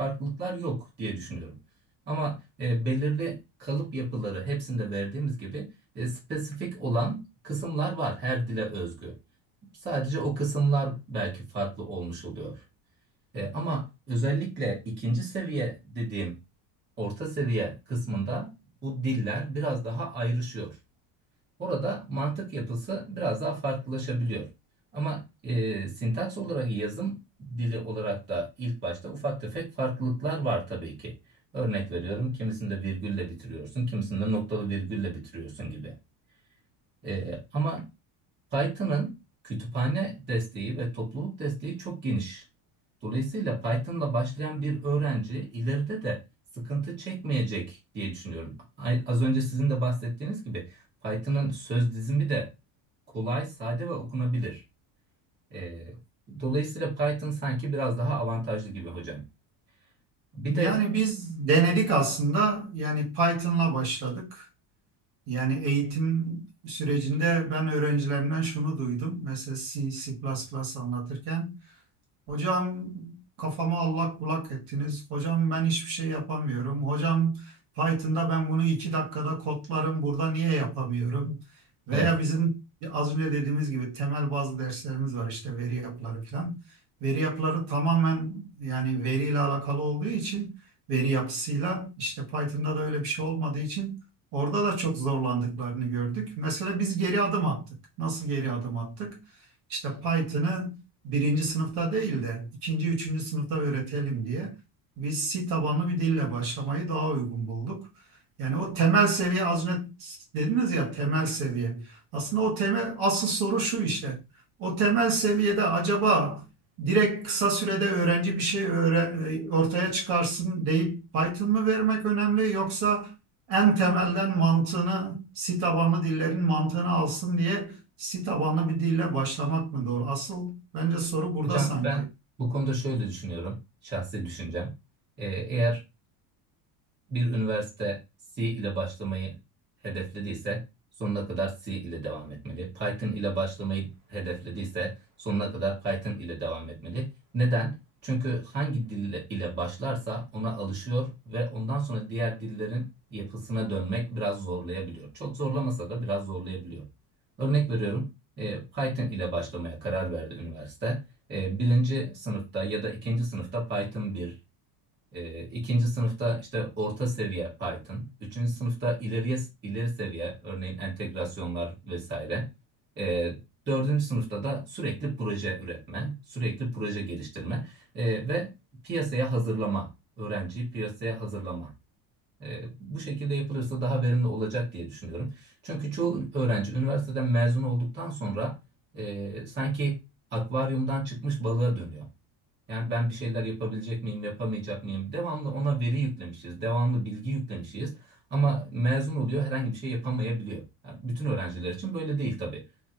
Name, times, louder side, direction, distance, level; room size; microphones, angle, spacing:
voice 1, 0.0-1.6 2.1-9.1 9.8-12.6 13.3-16.3 17.0-18.5 18.8-20.8 21.6-24.5 24.9-31.1 31.5-35.9 37.0-37.8 38.5-39.2 39.4-42.4 43.0-46.2 46.5-52.5 53.1-54.6 55.5-56.0 56.3-59.2 60.3-60.8 81.9-82.1 131.4-132.1 132.4-134.7 135.2-135.8 137.1-138.0 138.4-139.4 139.8-140.6 141.0-144.9 145.2-147.7 148.0-156.9 157.4-158.1 158.4-161.0 161.3-164.3 165.1-172.5 173.0-173.4 173.7-178.5 178.8-179.9 180.2-181.7 182.4-188.5 188.9-190.0 190.3-192.1 192.7-202.6, right 2 dB, 25° right, 1.5 m, -30 dB
voice 2, 60.5-64.4 65.3-71.5 72.3-77.4 77.8-81.4 81.9-82.5 82.8-86.6 87.0-90.5 90.9-93.9 94.3-97.6 98.0-99.2 99.7-100.8 101.0-104.5 105.0-107.8 108.4-111.8 112.1-114.2 114.6-116.5 116.8-123.1 123.5-132.0, right 3 dB, 60° right, 1.8 m, -27 dB
3.6 x 3.0 x 2.7 m
cardioid pair, 165°, 42 cm